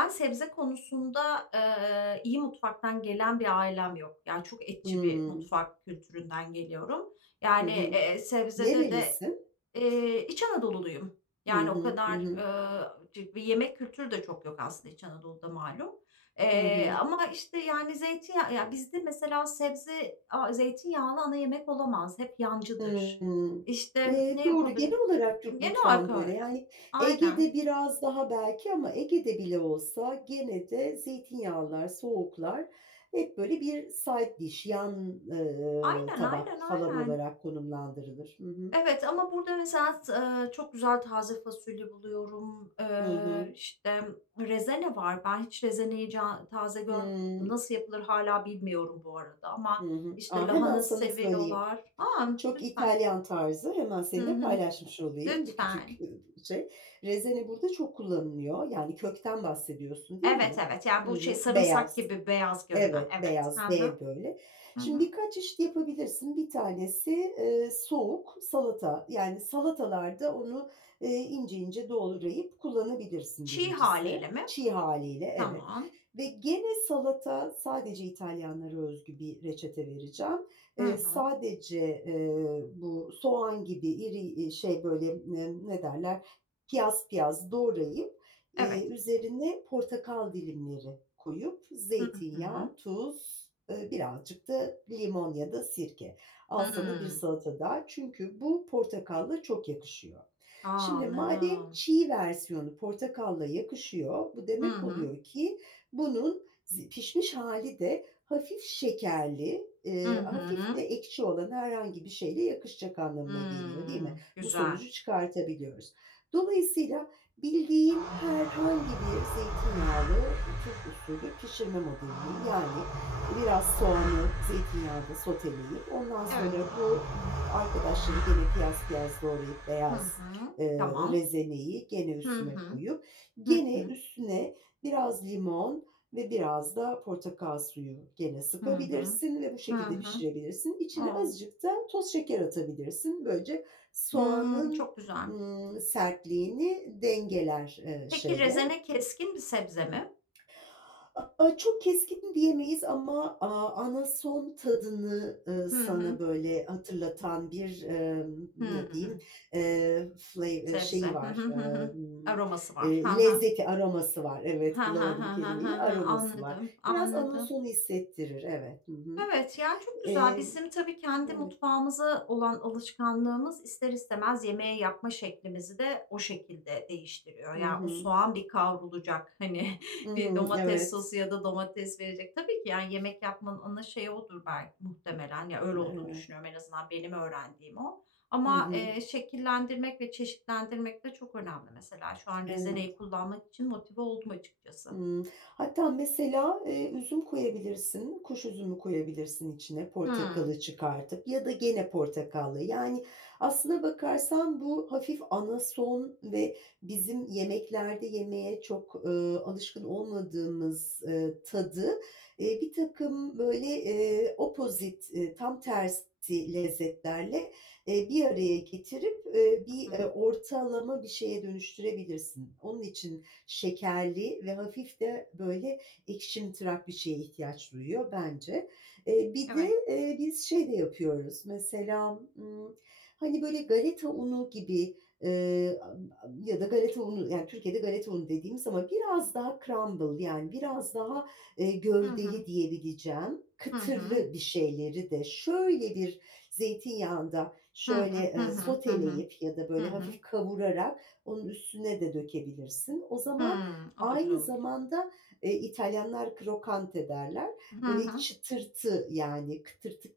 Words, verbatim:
Ben sebze konusunda, eee, iyi mutfaktan gelen bir ailem yok. Yani çok etçi bir Hımm. mutfak kültüründen geliyorum. Hı Yani, hı. eee, sebzede de, Nerelisin? eee, İç Anadolu'luyum. Hı Yani o hı. Hı kadar, hı. eee, bir yemek kültürü de çok yok aslında İç Anadolu'da malum. Hı Eee, hı. ama işte yani zeytinyağı ya bizde mesela sebze, a zeytinyağlı ana yemek olamaz. Hep yancıdır. Hımm. İşte Eee, ne doğru, genel yapabilir? olarak Türk Genel olarak mutfağında öyle. öyle. Yani Ege'de Aynen. biraz daha belki ama Ege'de bile olsa gene de zeytinyağlılar, soğuklar hep böyle bir side dish, yan, eee, Aynen, tabak aynen, falan aynen. olarak konumlandırılır. Hı hı. Evet ama burada mesela s eee, çok güzel taze fasulye buluyorum. Hı Eee, hı. işte rezene var. Ben hiç rezeneyi ca taze gör Hımm. nasıl yapılır hâlâ bilmiyorum bu arada ama Hı hı. işte A, hemen lahana sana söyleyeyim. seviyorlar. A! Çok Lütfen. İtalyan tarzı, hemen Hı seninle hı. paylaşmış olayım bir küçük, Lütfen. ııı, şey. Rezene burada çok kullanılıyor. Yani kökten bahsediyorsun, değil Evet, mi? evet. Yani Hı bu şey hı. sarımsak Beyaz. gibi beyaz görünen. Evet, Evet. Hı beyaz, hı. dev böyle. Hı Şimdi hı. birkaç çeşit yapabilirsin. Bir tanesi, eee, soğuk salata. Yani salatalarda onu, eee, ince ince doğrayıp kullanabilirsin Çiğ birincisi. hâliyle mi? Çiğ hâliyle, evet. Tamam. Ve gene salata sadece İtalyanlara özgü bir reçete vereceğim. Hı Eee, hı. sadece, eee, bu soğan gibi iri, iii, şey böyle, ne ne derler, piyaz piyaz doğrayıp, eee, Evet. üzerine portakal dilimleri koyup Hı zeytinyağı, hı. tuz, eee, birazcık da limon ya da sirke. Al sana bir Hımm. salata daha. Çünkü bu portakalla çok yakışıyor. A, Şimdi madem anladım. çiğ versiyonu portakalla yakışıyor, bu Hı demek hı. oluyor ki bunun zi pişmiş hâli de hafif şekerli, Hı eee, hafif de hı. ekşi olan herhangi bir şeyle yakışacak anlamına geliyor, değil mi? Hımm. Bu Güzel. sonucu çıkartabiliyoruz. Dolayısıyla bildiğin herhangi bir zeytinyağlı, Türk usulü pişirme modelini, yani biraz soğanı zeytinyağında soteleyip ondan Evet. sonra bu arkadaşları gene piyaz piyaz doğrayıp Hı beyaz, hı. eee, Tamam. rezeneyi gene Hı üstüne hı. koyup Hı gene hı. üstüne biraz limon ve biraz da portakal suyu gene Hı hı. sıkabilirsin ve bu Hı şekilde hı. pişirebilirsin. İçine O! azıcık da toz şeker atabilirsin. Böylece Hımm, soğanın, çok güzel. ımm, sertliğini dengeler, eee, Peki şeyle. rezene keskin bir sebze mi? A çok keskin diyemeyiz ama, aaa, anason tadını, ııı, Hı sana hı. böyle hatırlatan bir, emm, Hı ne diyeyim, hı. eee, flav eee, Sebze. şeyi Hı var, hı. Hı hı. emm, Aroması var. Hı eee, hı. lezzeti, aroması var. Evet, Hı hı. Hı bulamadım hı. Hı kelimeyi, hı. aroması var. Anladım, Biraz anladım. anason hissettirir, evet. Hı hı. Evet, yani çok güzel. Eee Bizim tabii kendi Evet. mutfağımıza olan alışkanlığımız ister istemez yemeği yapma şeklimizi de o şekilde değiştiriyor. Hı Yani o hı. soğan bir kavrulacak, hani, bir Imm, domates evet. sosu ya da domates verecek. Tabii ki yani yemek yapmanın ana şeyi odur belki muhtemelen. Ya, öyle olduğunu Evet. düşünüyorum en azından benim öğrendiğim o. Hı Ama, hı. eee, şekillendirmek ve çeşitlendirmek de çok önemli mesela. Şu an rezeneyi Evet. kullanmak için motive oldum açıkçası. Hımm. Hatta mesela, eee, üzüm koyabilirsin, kuş üzümü koyabilirsin içine Hımm. portakalı çıkartıp ya da gene portakallı. Yani aslına bakarsan bu hafif anason ve bizim yemeklerde yemeye çok, ııı, alışkın olmadığımız, eee, tadı, eee, birtakım böyle, eee, opposite, eee, tam tersi lezzetlerle, eee, bir araya getirip, eee, bir, eee, Hı. ortalama bir şeye dönüştürebilirsin. Onun için şekerli ve hafif de böyle ekşimtırak bir şeye ihtiyaç duyuyor bence. Eee, bir de, Evet. eee, biz şey de yapıyoruz mesela, ımm, hani, böyle galeta unu gibi, eee, am am ya da galeta unu, yani Türkiye'de galeta unu dediğimiz ama biraz daha crumble yani biraz daha, eee, Hı hı. gövdeli diyebileceğim, Hı hı. kıtırlı bir şeyleri de şöyle bir zeytinyağında Hı şöyle, hı. Hı eee, hı. Hı hı. soteleyip ya da Hı böyle hı. hafif kavurarak onun üstüne de dökebilirsin. O zaman Hımm. O da güzel aynı olur. zamanda, eee, İtalyanlar crocante derler. Hı Böyle hı. çıtırtı yani kıtırtı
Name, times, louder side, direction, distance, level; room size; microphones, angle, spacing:
voice 1, 0.0-7.0 7.4-9.1 9.7-11.1 11.5-15.9 16.4-23.1 23.7-24.9 25.5-26.3 26.9-27.4 35.8-37.1 38.7-47.1 47.4-49.8 50.2-52.4 52.8-52.9 54.2-54.6 55.2-55.9 60.2-63.2 63.6-63.9 64.8-65.1 73.5-74.5 75.4-75.9 80.8-81.2 88.6-88.8 92.0-92.1 92.3-92.7 96.6-97.2 100.6-101.7 104.6-105.0 110.0-110.8 113.3-114.8 126.3-126.5 129.9-131.2 132.2-132.8 133.5-133.9 138.6-139.2 139.7-140.2 141.0-141.3 144.1-144.6 145.0-145.3 148.1-150.1 155.7-156.2 158.6-159.2 160.7-161.9 162.3-163.4 164.7-167.5 169.2-169.8 170.1-187.9 188.3-194.4 194.8-194.9 200.0-200.5 229.5-229.7 242.0-242.3 243.7-244.2 247.9-249.2 249.8-250.2 253.4-254.4 257.7-258.2, left 4 dB, 60° left, 0.7 m, -32 dB
voice 2, 4.8-5.5 7.6-8.0 8.6-9.4 11.5-12.4 16.5-17.0 22.8-23.6 24.0-38.7 43.0-43.5 46.9-47.5 49.8-51.6 52.4-60.6 61.0-61.9 62.7-73.7 74.0-74.2 74.5-75.6 76.1-80.4 80.8-86.3 86.7-90.9 91.3-93.4 93.7-106.4 106.7-108.0 108.3-110.4 110.7-117.0 117.4-130.0 130.3-134.5 134.8-135.8 136.1-144.8 145.3-148.6 150.5-162.3 162.8-166.5 166.9-169.3 170.0-170.6 171.1-171.5 177.5-178.1 180.0-180.9 185.7-186.2 188.5-188.9 192.5-192.8 194.9-216.0 216.2-234.9 235.2-247.5 247.7-253.6 254.0-260.1, right 1 dB, 20° right, 0.5 m, -33 dB
sound 1, 117.9-130.3, equal, 55° right, 1.4 m, -33 dB
3.6 x 2.1 x 2.8 m
head